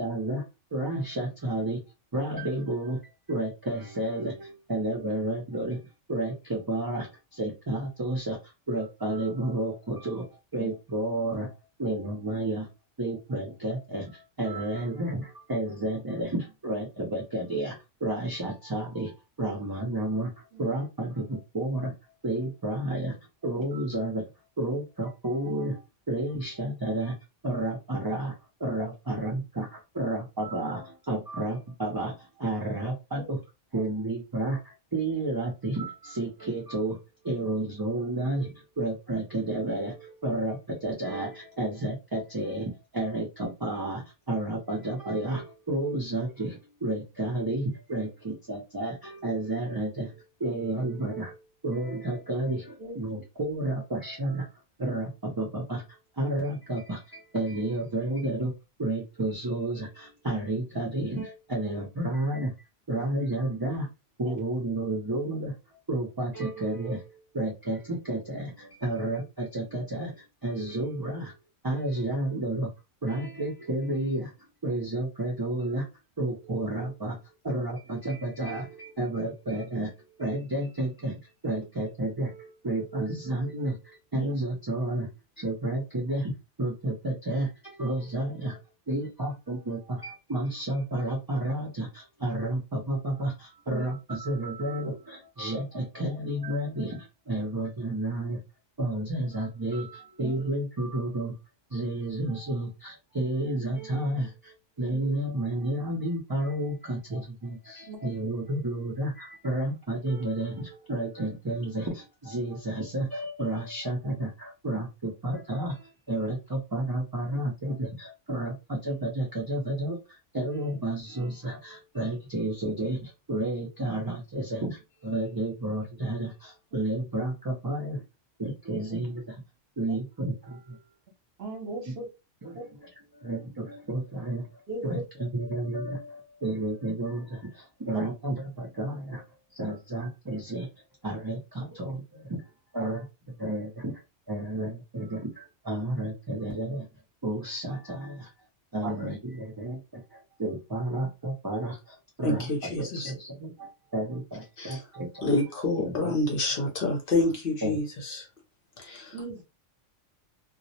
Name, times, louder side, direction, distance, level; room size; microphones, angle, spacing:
voice 1, 0.0-1.8 2.1-3.0 3.3-5.8 6.1-10.3 10.5-11.5 11.8-12.7 13.0-21.9 22.2-24.2 24.6-25.8 26.1-27.2 27.4-33.4 33.7-37.0 37.2-54.5 54.8-55.8 56.2-58.5 58.8-62.5 62.9-63.9 64.2-65.5 65.9-71.3 71.6-72.7 73.0-74.3 74.6-75.9 76.2-77.2 77.4-79.9 80.2-85.1 85.4-86.3 86.6-88.6 88.9-98.4 98.8-101.3 101.7-128.0 128.4-129.4 129.8-130.8 131.9-132.0 132.4-132.6 133.1-134.5 134.8-139.2 139.5-140.7 141.0-142.4 142.7-143.9 144.3-146.9 147.2-148.3 148.7-155.5 155.8-156.5 157.6-157.8, right 1 dB, 30° right, 0.4 m, -31 dB
voice 2, 52.8-53.1 64.2-64.4 84.2-84.3 93.7-93.8 97.3-97.4 100.2-100.4 107.8-108.0 126.7-126.8 129.9-130.0 131.4-132.1 132.5-132.6 134.7-135.0 137.9-138.0 148.8-148.9 159.1-159.4, right 3 dB, 60° right, 1.0 m, -38 dB
voice 3, 152.7-153.1 154.6-154.8 155.2-157.8 158.1-158.2 158.9-159.1, left 2 dB, 55° left, 0.8 m, -27 dB
2.3 x 2.0 x 2.6 m
omnidirectional pair, 1.2 m